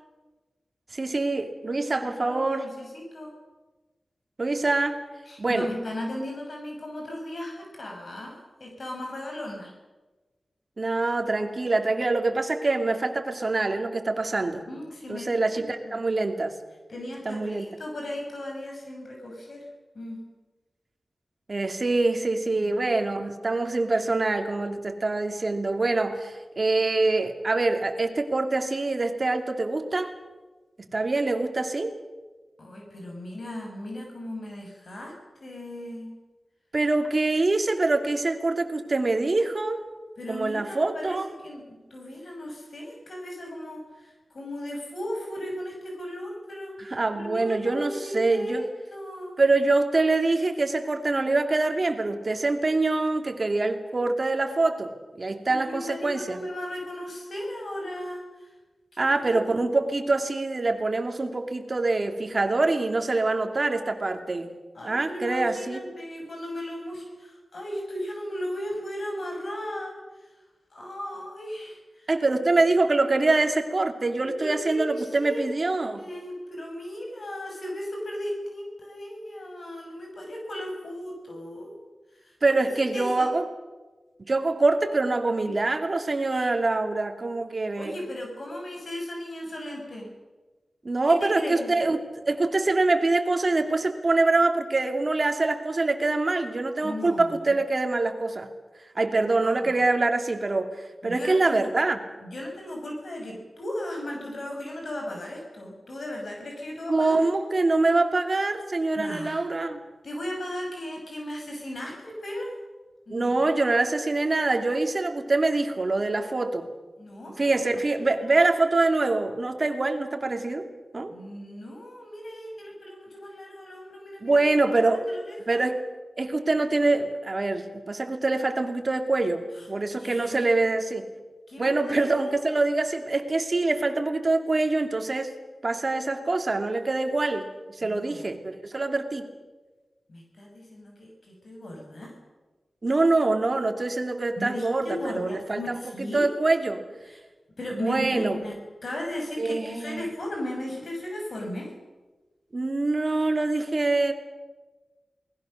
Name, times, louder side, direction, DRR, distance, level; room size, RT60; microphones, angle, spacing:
voice 1, 0.9-2.7 4.4-5.0 5.4-5.7 10.8-14.6 15.1-16.5 17.2-17.7 21.5-30.1 30.9-31.9 36.7-39.8 40.3-41.3 46.8-48.7 49.4-56.4 59.0-64.5 64.8-65.8 72.1-76.0 82.4-83.5 84.2-88.0 90.8-92.0 92.3-98.5 98.9-100.7 101.0-102.0 106.9-109.8 113.1-116.7 117.4-120.7 120.9-121.1 124.2-125.0 125.5-125.8 126.2-131.0 131.6-135.3 135.6-137.5 137.8-139.3 142.8-145.8 146.1-146.8 147.7-148.4 149.4-150.0 152.5-154.1, right 3 dB, 40° right, 5 dB, 2.6 m, -25 dB
voice 2, 2.0-3.3 5.3-9.7 14.7-16.1 16.9-19.6 19.9-20.2 22.6-22.7 32.6-35.1 35.4-36.1 40.2-48.6 48.9-49.3 55.5-58.5 58.9-59.4 64.7-70.3 70.7-72.1 74.4-75.4 76.0-81.7 82.1-82.3 82.9-83.3 86.3-86.5 87.8-90.1 91.1-91.7 96.8-97.6 99.4-99.7 101.0-101.7 102.2-107.2 108.9-109.4 110.0-112.6 113.1-113.4 117.0-117.6 118.1-118.5 121.1-125.6 130.0-130.6 131.5-132.5 137.8-138.3 140.1-142.1 144.4-146.3 147.1-147.2 147.6-148.5 148.8-151.7, left 1 dB, 60° left, 0 dB, 6.2 m, -36 dB
28.5 x 20.0 x 6.5 m, 1.2 s
wide cardioid pair, 105°, 0 cm